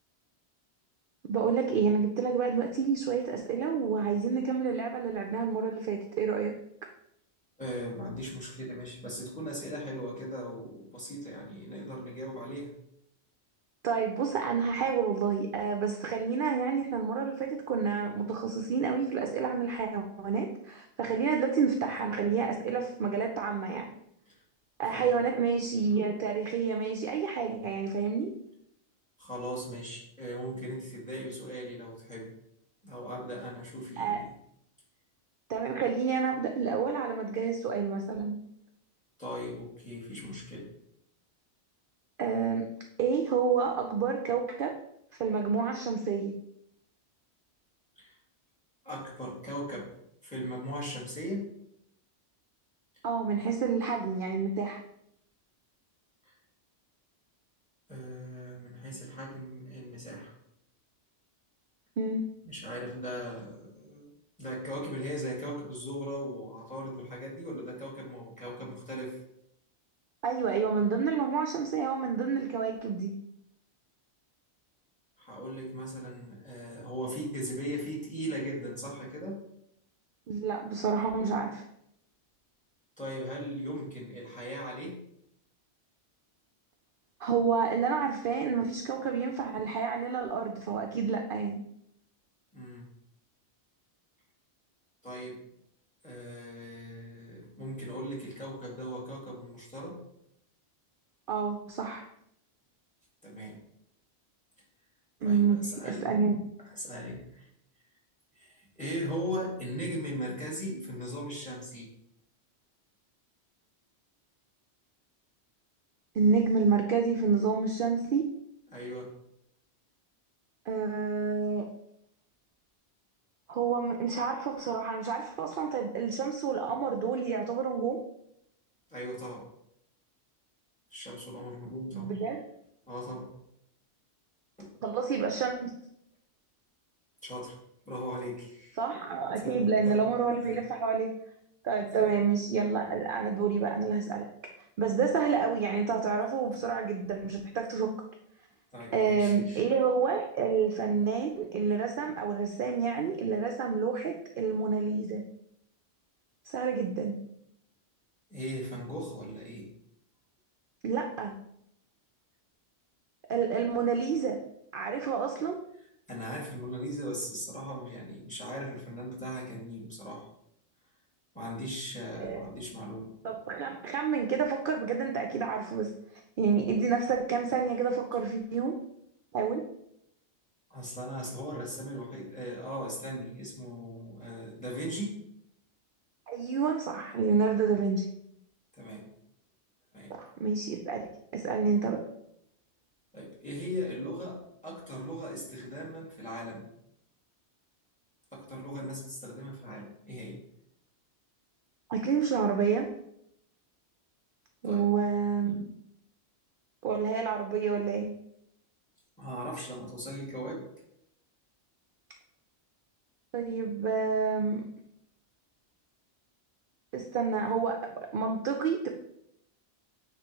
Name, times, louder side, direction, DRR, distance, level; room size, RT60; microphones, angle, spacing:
voice 1, 1.3-6.5 13.8-23.9 24.8-28.3 34.0-34.2 35.5-38.4 42.2-42.7 43.0-44.7 45.2-46.3 53.0-54.8 62.0-62.3 70.2-73.1 80.3-81.6 87.2-91.6 101.3-102.1 105.2-105.6 105.8-106.4 116.2-118.2 120.7-121.7 123.5-128.0 131.9-132.4 134.8-135.7 138.8-141.1 141.6-144.3 144.8-147.9 148.9-155.2 156.5-157.2 160.8-161.4 163.3-164.4 164.7-165.6 172.2-172.4 173.2-175.9 176.4-178.7 179.3-179.6 186.3-188.1 190.2-192.0 201.9-202.9 204.6-205.7 206.8-208.1 213.3-214.6 216.9-218.9, right 6 dB, 60° right, 4 dB, 0.7 m, -29 dB
voice 2, 7.6-12.7 24.3-24.4 24.9-25.2 29.2-32.3 32.8-34.3 39.2-40.7 48.0-48.1 48.8-49.9 50.2-51.5 56.3-56.4 57.9-60.3 62.5-64.1 64.4-69.2 75.2-79.4 83.0-85.0 92.5-92.9 95.0-95.5 96.0-100.0 103.2-103.6 105.2-106.2 106.7-107.5 108.4-111.9 118.7-119.1 128.9-129.5 130.9-132.1 132.9-133.3 134.6-134.7 137.2-137.6 137.9-138.8 139.4-140.1 140.4-140.6 141.9-142.2 148.7-149.7 158.3-159.7 166.1-170.3 171.3-173.1 180.7-185.1 188.7-189.1 189.9-190.1 193.1-196.7 198.3-200.4 204.6-204.9 209.2-210.7, equal, 5° left, -4 dB, 2.0 m, -39 dB
9.4 x 3.4 x 3.0 m, 0.74 s
omnidirectional pair, 1.2 m